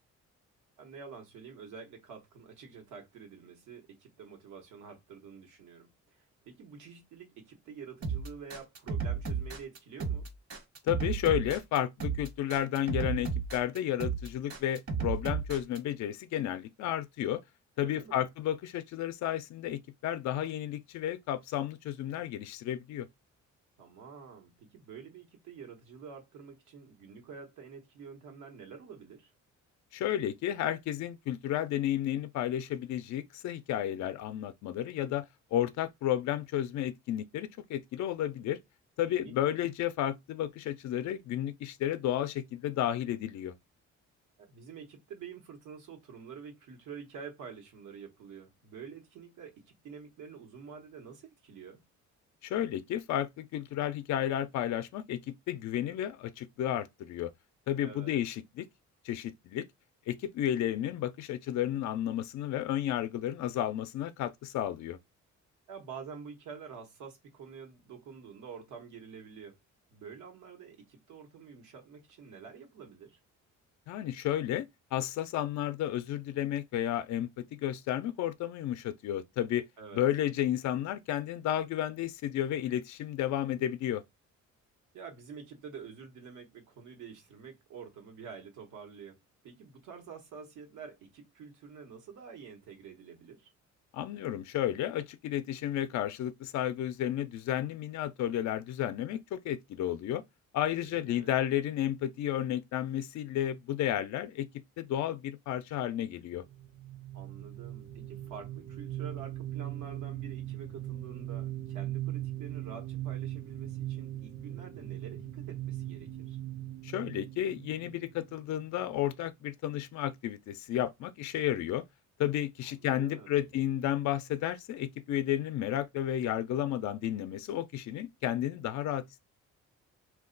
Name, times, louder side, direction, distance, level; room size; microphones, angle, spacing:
voice 1, 0.8-10.3 17.8-18.3 23.8-29.3 39.0-39.3 44.4-51.8 57.8-58.1 65.7-69.6 69.9-73.2 79.8-80.0 84.9-93.5 100.8-101.3 107.1-116.4 122.6-123.5, right 6 dB, 80° right, 1.1 m, -48 dB
sound 1, 8.0-15.8, right 5 dB, 50° right, 1.1 m, -33 dB
voice 2, 10.8-17.4 17.8-23.1 29.9-38.6 39.0-43.5 52.4-55.2 55.5-57.3 57.7-58.7 59.0-59.7 60.1-65.0 73.9-74.6 74.9-79.6 79.9-84.0 93.9-100.2 100.5-104.5 104.8-106.4 116.8-121.8 122.2-129.2, left 11 dB, 65° left, 0.4 m, -32 dB
sound 2, 106.5-118.9, right 13 dB, 30° right, 0.5 m, -39 dB
2.3 x 2.1 x 3.8 m
cardioid pair, 90°, 30 cm